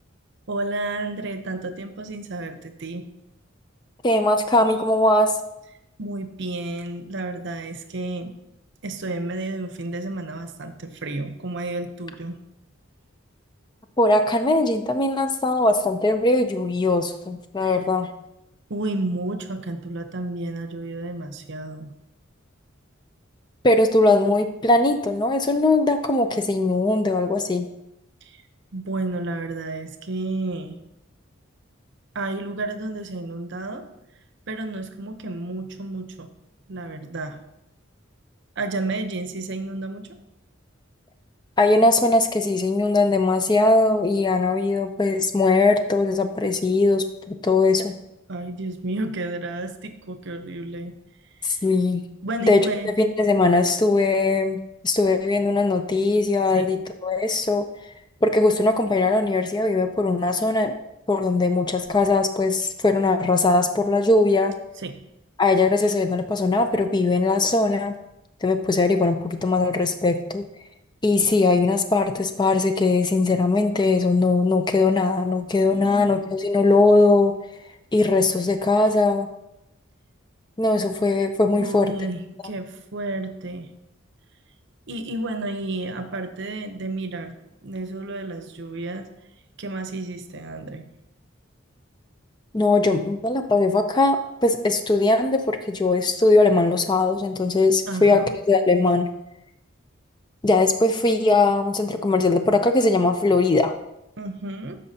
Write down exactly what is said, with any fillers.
Hola, André, tanto tiempo sin saber de ti. ¿Qué más, Cami? ¿Cómo vas? Muy bien, la verdad es que estoy en medio de un fin de semana bastante frío. ¿Cómo ha ido el tuyo? Por acá en Medellín también ha estado bastante frío y lluvioso, la verdad. Uy, mucho, acá en Tula también ha llovido demasiado. Pero tú lo has muy planito, ¿no? Eso no da como que se inunde o algo así. Bueno, la verdad es que hay lugares donde se ha inundado, pero no es como que mucho, mucho, la verdad. Allá en Medellín sí se inunda mucho. Hay unas zonas que sí se inundan demasiado y han habido pues muertos, desaparecidos, todo eso. Ay, Dios mío, qué drástico, qué horrible. Sí. Bueno, De y hecho, este fin de semana estuve, estuve viendo unas noticias y sí. todo eso, porque justo una compañera de la universidad vive por una zona por donde muchas casas pues fueron arrasadas por la lluvia. Sí. A ella, gracias a Dios, no le pasó nada, pero vive en la zona. Entonces me puse a averiguar un poquito más al respecto. Y sí, hay unas partes, parce, que sinceramente eso no, no quedó nada, no quedó nada, no quedó sino lodo y restos de casa. No, eso fue, fue muy fuerte. Uy, qué fuerte. Y, y bueno, y aparte de, de mirar eso lo de las lluvias, ¿qué más hiciste, André? No, yo me la pasé fue acá, pues estudiando, porque yo estudio alemán los sábados, entonces fui a Ajá, clase de alemán. Ya después fui a un centro comercial de por acá que se llama Florida. ujú.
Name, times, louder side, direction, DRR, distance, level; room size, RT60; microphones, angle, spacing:
voice 1, 0.5-3.1 6.0-8.3 8.8-12.4 17.6-17.8 18.7-21.9 28.2-28.4 28.7-30.8 32.1-33.8 34.5-36.3 36.7-37.4 38.6-40.2 48.3-50.9 51.5-51.6 52.2-52.9 56.5-56.7 64.8-65.0 75.7-76.4 81.6-83.7 84.9-87.3 87.6-89.1 89.6-90.9 97.9-98.3 104.2-104.8, right 2 dB, 60° right, 8 dB, 0.7 m, -31 dB
voice 2, 4.0-5.3 14.0-18.1 23.6-27.7 41.6-47.9 51.4-52.0 52.5-52.7 53.0-54.6 54.8-57.7 58.2-60.7 61.1-64.5 65.4-67.9 68.4-70.4 71.0-77.3 77.9-79.3 80.6-81.9 92.5-98.2 98.5-99.1 100.4-103.7, left 2 dB, 20° left, 7 dB, 0.5 m, -20 dB
13.0 x 5.6 x 2.8 m, 0.87 s
head